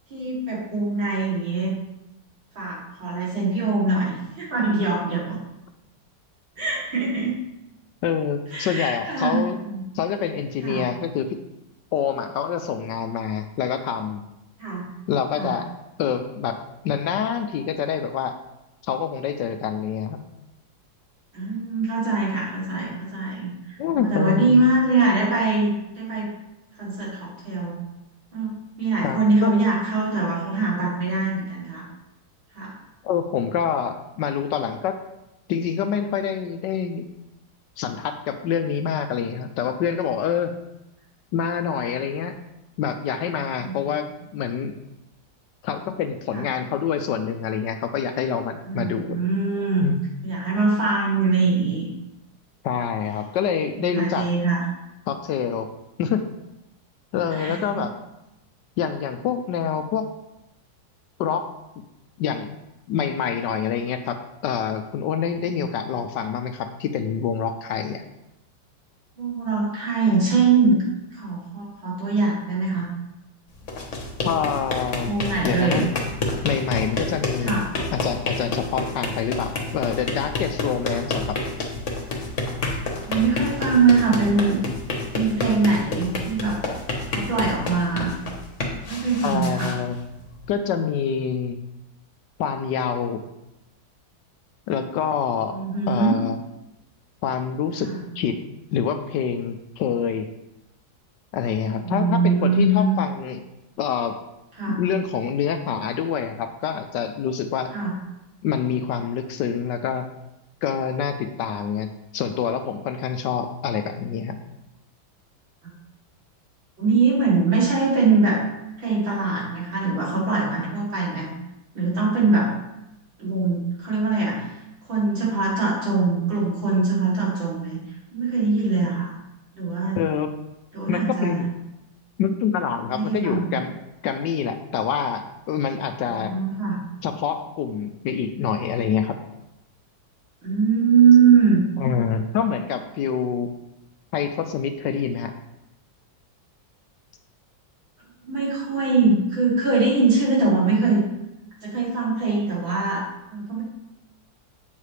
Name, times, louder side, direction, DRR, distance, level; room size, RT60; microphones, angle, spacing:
voice 1, 0.1-1.8 2.6-5.4 6.6-7.3 8.5-9.8 10.6-10.9 14.6-14.9 15.4-15.6 21.3-26.3 26.8-27.8 28.3-31.8 32.5-32.7 43.6-43.8 46.3-46.4 48.6-49.9 50.2-51.9 53.8-54.7 57.3-57.8 69.2-70.8 71.1-72.9 75.0-75.8 77.4-77.6 83.1-84.6 85.1-86.6 87.1-88.1 88.9-89.7 95.5-96.2 97.8-98.0 101.8-103.0 104.6-104.8 107.7-108.0 116.8-118.4 118.8-121.3 121.7-122.5 123.2-124.5 124.9-127.8 128.1-129.1 129.6-130.0 130.7-131.4 132.9-133.5 136.1-136.8 140.4-141.6 148.3-151.0 151.6-153.0 153.3-153.6, right 4 dB, 75° right, -6 dB, 3.6 m, -22 dB
voice 2, 8.0-9.6 9.9-11.3 11.9-14.2 15.1-15.7 16.0-16.6 16.8-18.3 18.8-20.2 23.8-24.6 29.0-29.5 33.0-35.0 35.5-37.0 37.8-40.5 41.3-42.3 42.8-44.1 44.3-44.8 45.6-49.2 49.8-50.0 52.6-54.3 55.1-55.7 56.0-56.3 57.1-57.9 58.8-60.1 61.2-61.4 62.2-62.5 62.9-64.2 64.4-68.0 74.2-75.2 75.4-75.9 76.4-81.4 89.2-90.0 90.5-91.6 92.4-93.2 94.7-95.5 95.9-96.4 97.2-98.4 98.7-100.3 101.3-103.4 103.8-104.2 104.7-107.7 108.4-110.1 110.6-111.9 112.1-114.4 130.0-130.3 130.9-131.5 132.2-133.7 134.0-136.3 137.0-139.2 141.8-143.5 144.1-145.3, left 7 dB, 75° left, 8 dB, 1.1 m, -26 dB
sound 1, 73.6-90.5, left 2 dB, 45° left, 1.3 m, -29 dB
8.2 x 7.2 x 3.2 m, 0.91 s
omnidirectional pair, 2.1 m